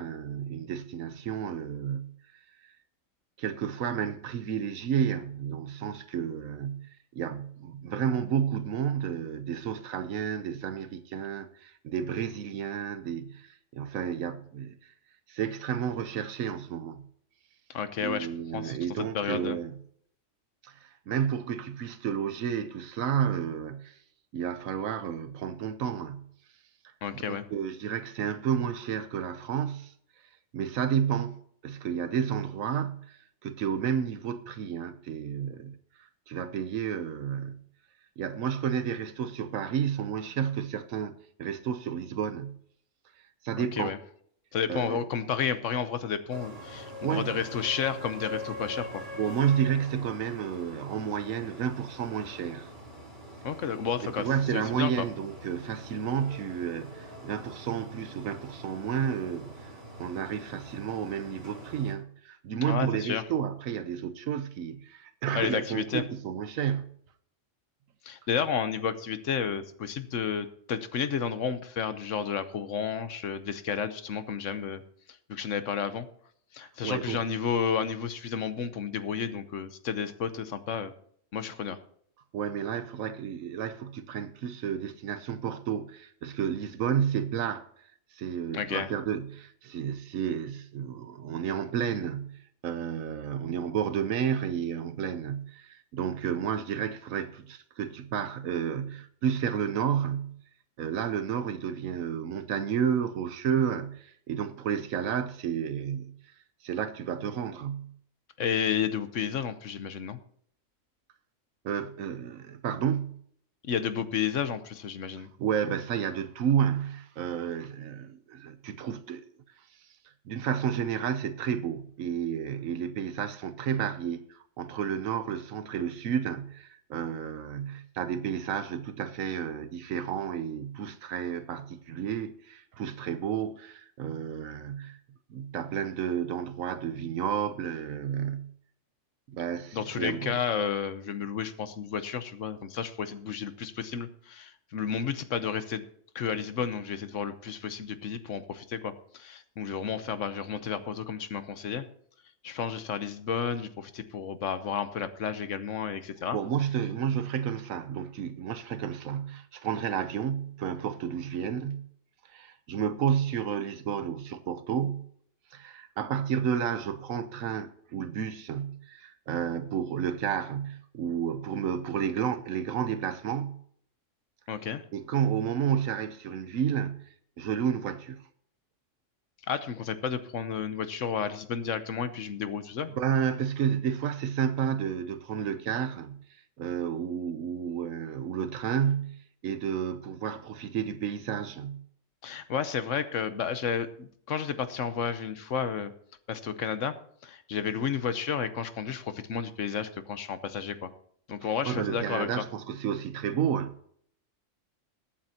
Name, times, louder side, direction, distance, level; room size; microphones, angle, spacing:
voice 1, 0.0-2.1 2.6-2.7 3.4-14.9 15.3-17.0 18.0-19.7 20.6-24.0 24.3-26.3 26.8-29.9 30.5-35.8 36.3-37.6 38.2-42.6 43.4-44.0 44.7-45.0 47.0-47.4 49.1-52.7 54.0-59.7 60.0-66.9 76.8-77.2 82.3-87.6 88.1-100.4 100.8-106.2 106.6-107.9 111.6-113.2 115.2-119.2 119.8-119.9 120.3-135.0 135.3-138.5 139.3-140.4 156.3-161.9 162.3-165.1 165.5-173.6 174.9-177.1 177.4-178.2 183.0-191.8 201.6-203.7, right 8 dB, 90° right, 1.2 m, -31 dB
voice 2, 17.7-18.3 18.5-19.6 27.0-27.5 43.6-44.0 44.5-49.0 53.4-55.1 62.7-63.2 65.3-66.0 68.0-74.8 75.3-76.1 76.5-80.9 81.3-81.8 88.5-88.9 108.4-110.2 113.6-115.3 139.7-145.8 146.1-151.9 152.4-156.4 174.5-174.8 179.5-182.9 192.2-195.9 196.3-197.0 197.2-200.9 201.3-202.4, left 7 dB, 70° left, 1.2 m, -32 dB
sound 1, 46.3-61.9, equal, 50° right, 3.3 m, -43 dB
21.5 x 8.7 x 2.8 m
omnidirectional pair, 1.4 m